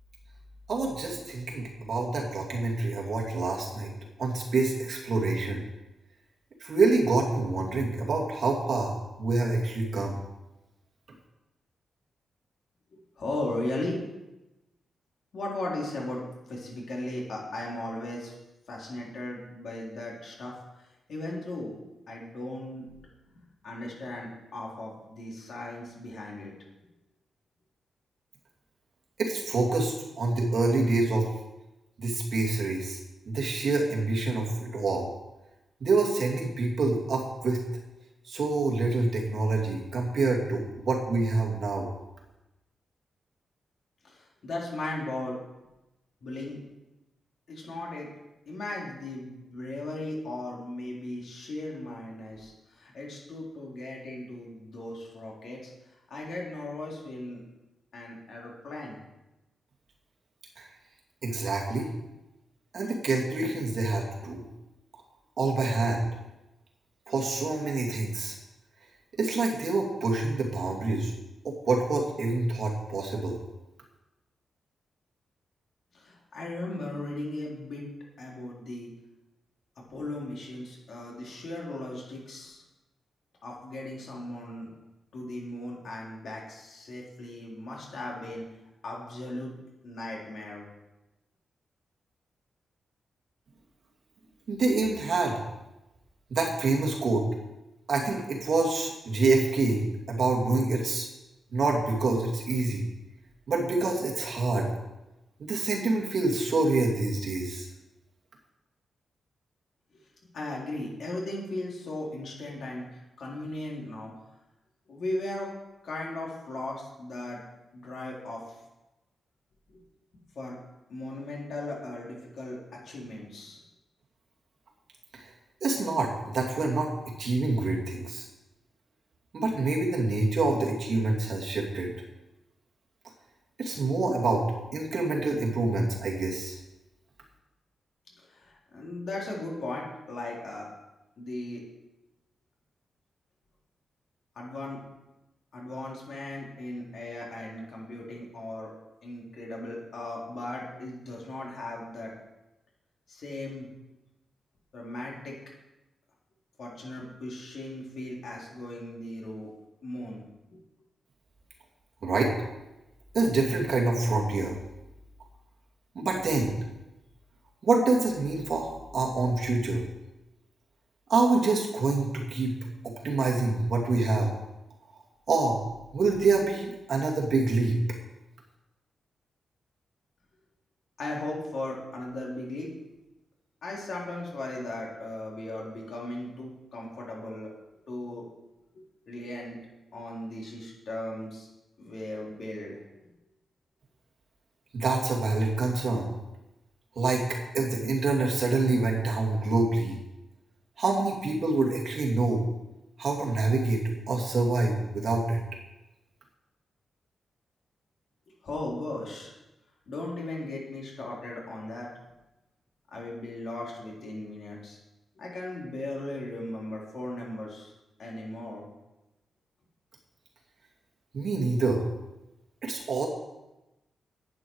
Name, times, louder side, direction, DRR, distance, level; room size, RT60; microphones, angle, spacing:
voice 1, 0.7-3.9 4.2-5.6 6.6-10.2 29.2-31.3 32.0-33.0 33.3-35.1 35.8-37.6 38.2-41.9 60.6-60.7 61.2-61.9 62.7-64.4 65.4-66.1 67.1-68.4 69.2-71.1 71.4-73.4 94.5-95.4 96.3-97.3 97.9-101.1 101.5-102.9 103.5-104.7 105.4-107.7 125.1-125.3 125.6-126.9 127.2-128.3 129.3-131.9 133.6-134.5 134.7-136.6 162.0-162.3 163.1-164.6 165.9-166.5 167.6-169.9 171.1-172.6 172.8-174.4 175.3-175.6 175.9-177.8 194.7-196.1 197.0-200.0 200.8-202.4 203.0-205.4 221.1-221.8 222.6-223.1, right 3 dB, 55° right, -1 dB, 2.5 m, -26 dB
voice 2, 12.9-14.0 15.3-16.2 16.5-18.3 18.7-21.7 22.1-22.8 23.6-26.5 44.0-45.4 46.2-46.6 47.5-48.1 48.5-55.7 56.1-57.4 57.9-59.0 75.9-77.9 78.2-78.9 79.9-82.6 83.4-84.8 85.1-88.5 88.8-89.5 89.8-90.7 109.9-110.0 110.3-114.1 114.9-115.5 115.8-117.4 117.7-118.6 119.7-119.8 120.4-120.6 120.9-123.6 138.2-140.7 141.2-141.6 144.4-144.8 145.5-148.7 149.0-152.1 153.1-153.7 154.7-155.3 156.6-159.5 159.8-160.2 160.5-160.6 181.0-182.7 183.6-187.5 187.9-188.2 189.1-189.6 189.9-191.5 191.8-192.8 208.4-209.3 209.9-211.9 212.9-214.8 215.2-217.7 218.0-218.6, left 2 dB, 65° left, -3 dB, 3.7 m, -37 dB
11.5 x 8.9 x 4.8 m, 0.99 s
wide cardioid pair, 115°, 0 cm